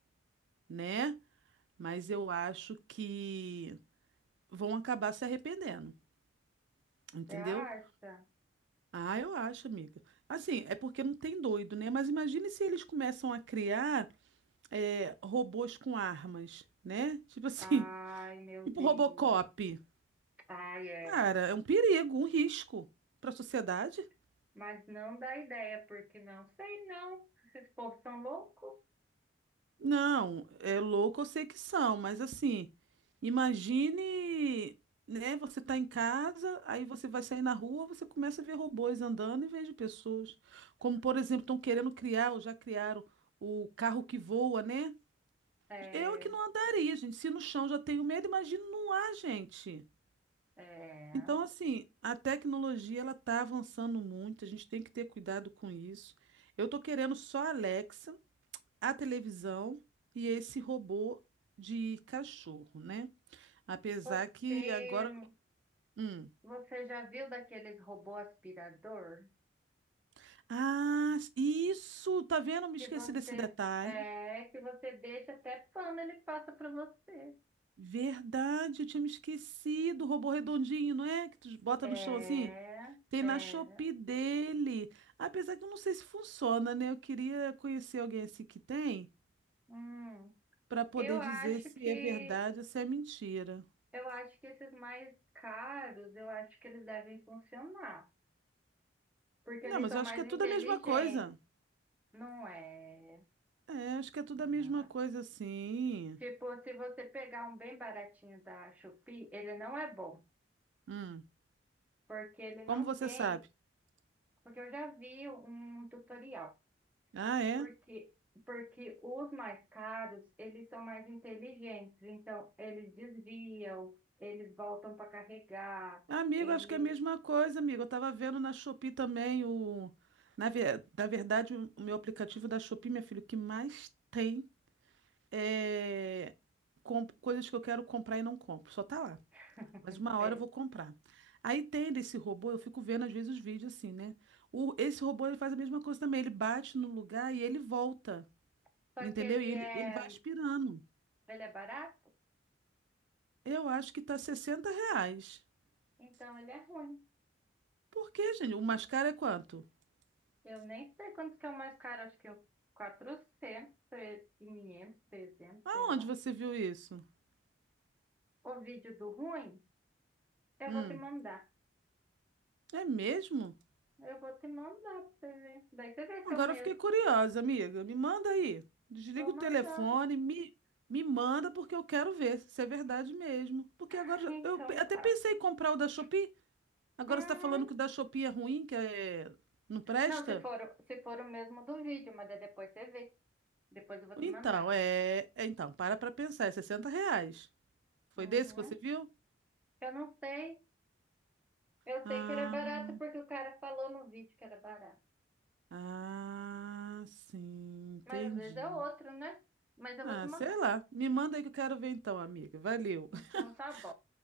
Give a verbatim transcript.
né? Mas eu acho que vão acabar se arrependendo, Você entendeu? acha? Ah, eu acho, amiga. Assim, é porque não tem doido, né? Mas imagine se eles começam a criar é, robôs com armas, né? Tipo assim, Ai, meu tipo Deus. Robocop. Ai, é. Cara, é um perigo, um risco para a sociedade. Mas não dá ideia, porque não sei não. Esses povos são loucos. Não, é louco, eu sei que são, mas assim, imagine, né? Você tá em casa, aí você vai sair na rua, você começa a ver robôs andando em vez de pessoas. Como, por exemplo, estão querendo criar, ou já criaram, o carro que voa, né? Eu que É, não andaria, gente. Se no chão já tenho medo, imagina no ar, gente. é. Então, assim, a tecnologia ela tá avançando muito, a gente tem que ter cuidado com isso. Eu tô querendo só a Alexa, a televisão e esse robô de cachorro, né? Apesar que agora, Você, hum. você já viu daqueles robô aspirador? Ah, isso, tá vendo? Me Que esqueci desse você, detalhe. é, que você deixa até pano, ele passa para você. Verdade, eu tinha me esquecido. O robô redondinho, não é? Que tu bota no chão assim? É, Tem na é. Shopee dele. Apesar que eu não sei se funciona, né? Eu queria conhecer alguém assim que tem, Hum. para poder Eu dizer acho se é que verdade ou se é mentira. eu acho que esses mais caros, eu acho que eles devem funcionar, porque Não, eles mas eu são acho que é mais tudo a mesma inteligentes, coisa. não é? É, acho que é tudo a mesma coisa, sim. Tipo, se você pegar um bem baratinho da Shopee, ele não é bom, Hum. porque ele Como não você tem, sabe? porque eu já vi um tutorial, Ah, é? porque porque os mais caros, eles são mais inteligentes, então eles desviam, eles voltam para carregar, Amigo, acho que é a eles mesma coisa, amigo. Eu tava vendo na Shopee também o. Na, ver- na verdade, o o meu aplicativo da Shopee, minha filha, o que mais tem é com- coisas que eu quero comprar e não compro. Só tá lá. Mas uma hora eu vou comprar. Aí tem desse robô, eu fico vendo às vezes os vídeos assim, né? O, esse robô ele faz a mesma coisa também. Ele bate no lugar e ele volta. Só que Entendeu? E ele ele, ele vai é, aspirando. ele é barato, Eu acho que tá sessenta reais. então ele é ruim. Por quê, gente? O mais caro é quanto? Eu nem sei quanto que é o mais caro, acho que é o quatrocentos, quinhentos, trezentos, sei Aonde lá. você viu isso? O vídeo do ruim, eu vou te Hum, mandar. é mesmo? Eu vou te mandar pra você ver. Daí você vê se eu Agora eu fiquei mesmo. curiosa, amiga. Me manda aí. Desliga Vou o mandar. telefone, me, me manda porque eu quero ver se é verdade mesmo. Porque agora já- eu pe- Então até tá. pensei em comprar o da Shopee. Agora você está falando que Uhum. o da Shopee é ruim, que é... não Não, se presta? for, o- se for o mesmo do vídeo, mas daí depois você vê. Depois eu vou te Então, mandar. é. é, Então, para pra pensar, é sessenta reais. Foi desse que você Uhum. viu? Eu não sei. Eu sei que era barato Ah, porque o cara falou no vídeo que era barato. ah, sim, Mas às vezes é entendi. outro, né? Mas eu vou te Ah, sei mandar. lá. Me manda aí que eu quero ver então, amiga. Valeu. Então tá bom.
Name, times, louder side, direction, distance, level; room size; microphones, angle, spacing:
voice 1, 0.7-1.2 1.8-3.8 4.5-5.9 7.1-7.6 8.9-9.9 10.3-14.1 14.7-17.9 18.7-19.8 21.0-22.9 23.2-24.1 29.8-32.7 33.2-34.7 35.1-43.0 43.4-45.0 45.9-49.8 51.1-56.1 56.6-58.2 58.8-59.8 60.2-61.2 61.6-63.1 63.4-65.1 66.0-66.3 70.2-74.0 77.8-82.5 83.1-84.9 85.2-88.3 88.7-89.1 90.7-93.6 99.6-101.3 103.7-106.2 110.9-111.2 112.7-113.4 117.1-117.7 126.1-129.9 130.4-133.9 134.1-134.5 135.3-136.3 136.9-139.2 139.8-140.9 141.4-144.1 144.5-148.2 149.0-150.8 153.5-155.4 157.9-159.6 165.7-167.0 170.7-171.0 172.7-173.5 176.3-178.6 178.9-180.5 180.9-186.3 187.0-189.3 189.7-190.4 194.2-197.5 198.2-199.1 202.1-203.0 205.7-208.6 210.0-213.5, right 6 dB, 80° right, 0.4 m, -35 dB
voice 2, 7.3-8.2 17.6-19.3 20.5-21.2 24.5-28.8 45.7-46.4 50.6-51.4 64.0-64.2 64.5-65.3 66.4-69.3 72.8-73.5 73.8-77.4 81.8-83.8 89.7-90.4 91.0-92.4 93.9-98.1 99.5-101.2 102.1-103.2 104.3-104.9 106.2-110.2 112.1-113.4 114.4-116.5 117.6-126.0 126.4-126.9 139.3-140.4 149.0-150.2 151.3-152.0 156.0-157.0 160.4-162.4 162.8-166.1 168.4-169.6 170.6-171.5 174.0-176.7 179.2-180.0 183.9-185.1 187.1-187.7 190.1-193.2 193.7-194.7 198.2-198.8 199.8-200.6 201.9-205.0 208.1-209.4 209.8-210.6 213.1-213.9, right 1 dB, 10° right, 0.5 m, -45 dB
5.2 x 2.7 x 2.3 m
head